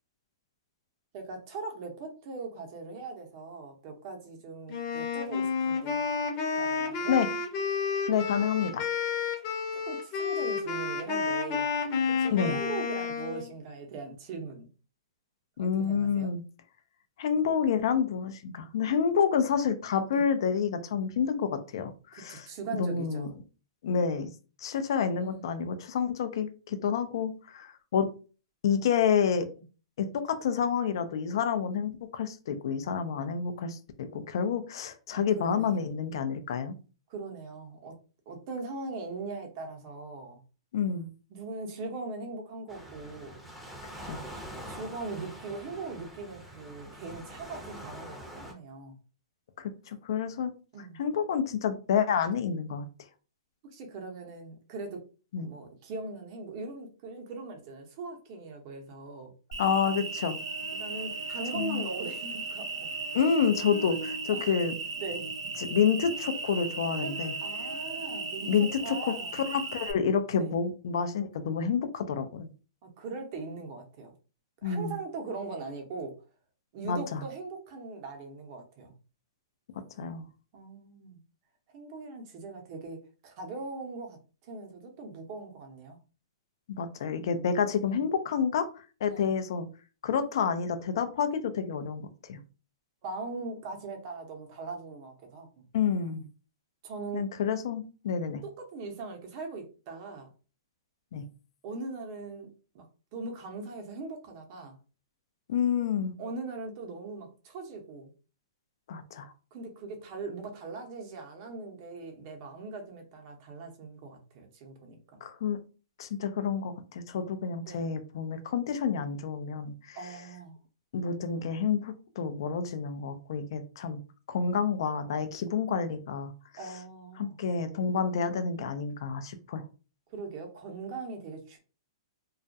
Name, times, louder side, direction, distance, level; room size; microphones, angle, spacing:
voice 1, 1.1-6.0 6.5-7.2 9.7-11.7 12.1-14.7 15.6-16.3 20.1-20.2 22.1-23.3 25.2-25.5 35.1-35.8 37.1-38.0 38.3-40.4 41.3-43.5 44.7-49.0 50.7-51.0 53.7-55.1 55.4-59.3 60.7-62.9 64.3-64.7 65.0-65.3 67.4-69.4 70.3-70.6 72.8-74.1 74.6-76.2 76.7-78.9 80.5-81.2 81.7-86.0 87.9-88.1 89.1-89.3 93.0-95.6 96.8-97.4 98.4-100.3 101.6-104.8 106.2-108.1 109.5-115.0 117.7-117.9 119.9-120.6 126.6-127.4 130.1-131.6, right 3 dB, 45° right, 0.8 m, -40 dB
Wind instrument woodwind instrument, 4.7-13.5, left 5 dB, 40° left, 0.8 m, -30 dB
voice 2, 8.1-8.9 12.3-12.6 15.6-16.4 17.2-22.5 22.8-23.3 23.8-24.3 24.6-28.1 28.6-29.5 30.0-36.7 40.7-41.1 43.8-44.2 49.6-50.5 51.0-52.9 55.3-55.5 59.6-60.4 61.5-61.9 63.1-64.7 65.6-67.4 68.5-72.5 74.6-74.9 76.8-77.2 80.0-80.2 86.7-89.7 90.0-92.4 95.7-96.2 97.1-98.4 101.1-101.2 105.5-106.1 108.9-109.3 115.2-115.6 116.0-120.0 120.9-124.0 124.3-126.3 127.2-129.6, left 6 dB, 65° left, 0.4 m, -29 dB
Waves surf, 42.7-48.5, equal, ahead, 0.7 m, -45 dB
Cricket, 59.5-69.9, right 3 dB, 80° right, 0.6 m, -36 dB
2.3 x 2.1 x 2.6 m
hypercardioid pair, 135°, 3 cm